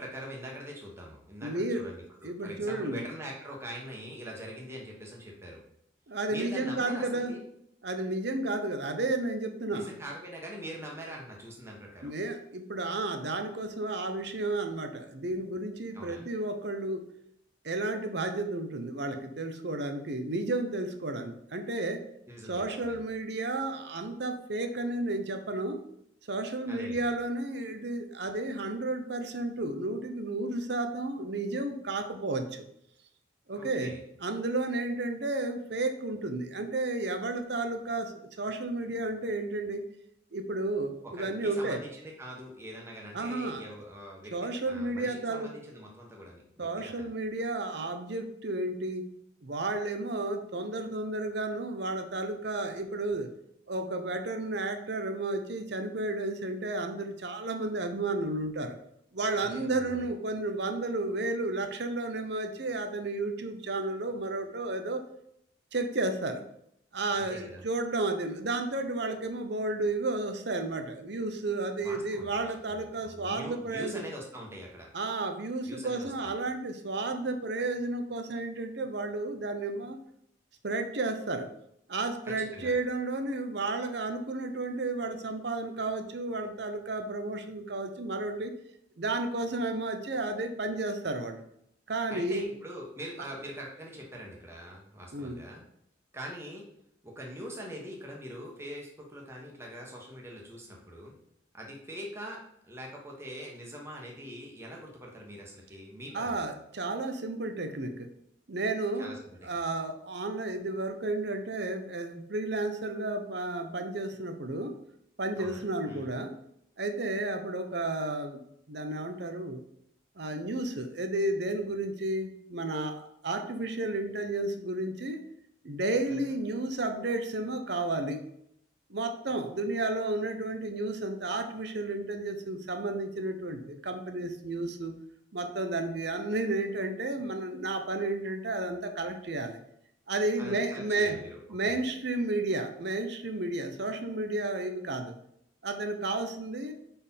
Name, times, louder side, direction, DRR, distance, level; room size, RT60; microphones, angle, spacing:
voice 1, 0.0-5.6 6.3-7.4 9.7-12.1 15.9-16.3 22.3-23.0 26.6-27.0 33.5-34.0 41.2-47.1 59.4-60.1 67.1-67.6 71.8-72.4 72.7-74.9 75.6-76.3 82.2-82.8 92.1-95.6 96.1-96.6 97.0-101.1 101.5-102.4 102.6-106.4 109.0-109.5 115.4-116.1 126.1-126.4 140.4-141.4 141.6-141.8, equal, 15° right, -2 dB, 1.3 m, -43 dB
voice 2, 1.4-1.9 2.2-3.0 6.1-7.3 7.8-9.9 12.0-17.1 17.6-22.0 22.4-25.8 26.3-32.6 33.5-33.9 34.2-39.8 40.3-41.8 43.1-43.6 44.3-45.5 46.6-49.1 49.4-53.3 53.7-58.8 59.1-65.0 65.7-66.4 66.9-74.0 74.9-80.0 80.6-81.5 81.9-88.5 89.0-91.4 91.9-92.5 95.1-95.4 106.1-108.1 108.5-109.2 109.4-114.8 115.2-116.3 116.8-118.4 118.7-119.6 120.2-125.2 125.6-128.3 128.9-134.9 135.3-139.6 140.1-141.2 141.5-145.2 145.6-146.7, right 2 dB, 60° right, 6 dB, 0.8 m, -32 dB
5.3 x 4.4 x 5.6 m, 0.75 s
head